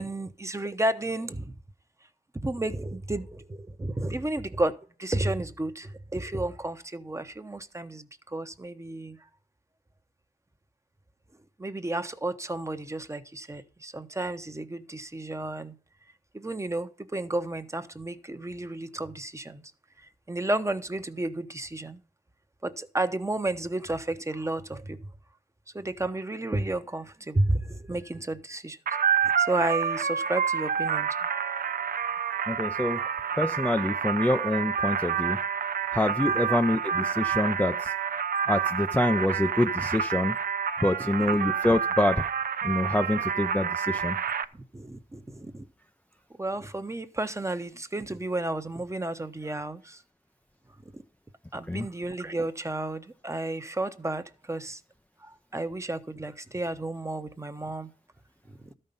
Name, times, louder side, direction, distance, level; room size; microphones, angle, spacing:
voice 1, 0.0-1.5 2.4-9.2 11.6-15.7 16.3-19.6 20.0-22.0 22.6-25.1 25.7-28.8 29.1-31.2 44.5-45.6 46.3-50.0 50.8-51.0 51.5-54.8 55.2-57.9 58.5-58.7, right 2 dB, 20° right, 0.9 m, -32 dB
sound 1, 28.9-44.4, right 7 dB, 75° right, 0.6 m, -28 dB
voice 2, 32.5-33.0 33.4-35.4 35.9-37.9 38.5-40.4 40.8-42.2 42.6-44.2 51.7-51.9, left 1 dB, 10° left, 0.5 m, -26 dB
12.5 x 5.5 x 5.3 m
cardioid pair, 65°, 15 cm